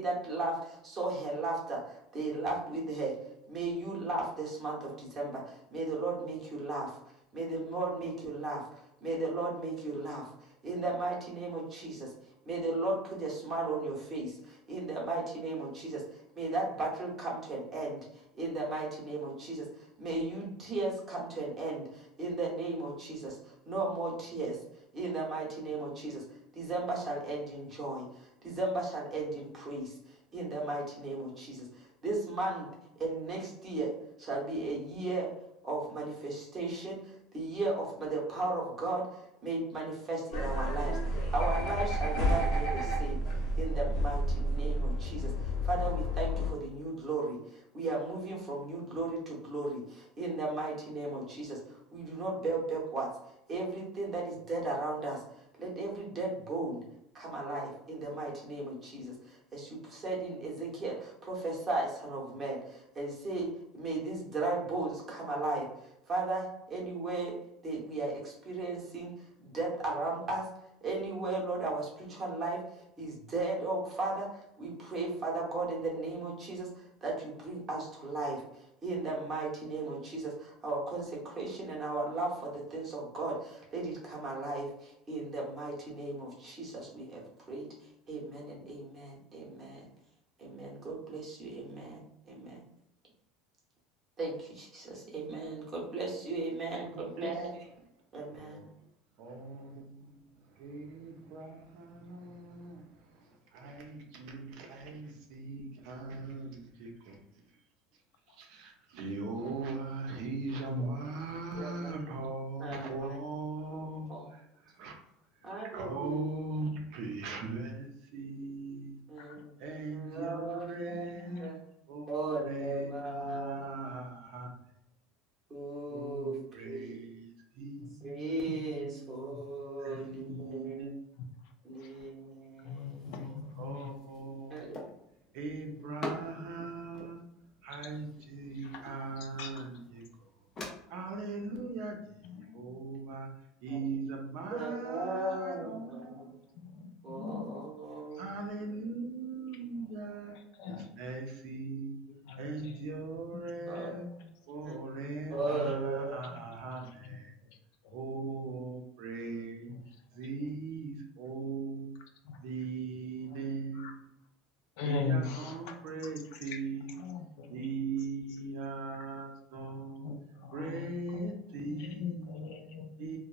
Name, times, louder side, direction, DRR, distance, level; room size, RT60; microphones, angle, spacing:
voice 1, 0.0-3.2 3.5-7.0 7.3-8.6 9.0-12.1 12.5-24.6 24.9-26.2 26.5-32.7 33.0-33.9 34.2-35.3 35.6-43.2 43.6-53.1 53.5-56.8 57.1-67.4 67.6-69.1 69.4-70.5 70.8-87.2 87.5-89.9 90.4-92.0 92.2-92.6 94.2-97.5 98.1-98.6 110.8-110.9 111.5-112.0 112.6-113.2 114.1-114.3 115.4-116.2 119.1-119.5 119.9-121.1 121.4-121.6 122.1-123.8 125.5-127.0 128.0-130.9 131.6-133.1 134.5-134.8 143.1-143.2 143.7-143.8 144.5-146.3 147.0-148.2 153.7-153.9 154.7-154.8 155.3-156.2, right 2 dB, 20° right, -3 dB, 0.8 m, -36 dB
sound 1, 40.3-46.5, equal, 55° left, 0.8 m, -31 dB
voice 2, 96.6-97.7 98.3-98.7 99.2-107.2 108.3-115.0 115.4-119.0 119.6-121.5 121.9-124.5 125.9-129.3 129.8-130.9 133.2-134.7 135.3-137.2 137.6-140.0 140.9-143.3 143.6-146.3 146.6-147.7 148.2-150.4 150.7-152.0 152.4-154.1 154.5-157.3 157.9-159.7 160.1-161.9 162.4-164.1 164.8-167.0 167.5-170.1 170.5-172.5 173.0-173.2, right 3 dB, 60° right, 2 dB, 0.5 m, -40 dB
voice 3, 120.9-121.5 127.8-127.9 128.5-128.6 129.3-129.4 129.9-130.5 131.8-131.9 132.6-133.9 138.6-138.8 139.4-139.5 142.2-142.8 146.6-147.7 150.6-150.9 152.2-154.3 155.6-155.7 156.3-156.5 157.0-157.2 157.8-158.0 159.7-159.8 162.2-162.5 163.1-163.4 163.8-163.9 164.8-165.8 166.5-166.6 167.0-167.7 169.6-171.3 171.6-173.2, left 5 dB, 70° left, 5 dB, 0.4 m, -41 dB
sound 2, 132.5-140.7, left 2 dB, 25° left, 0.6 m, -47 dB
2.9 x 2.1 x 2.4 m, 0.81 s
cardioid pair, 165°, 0 cm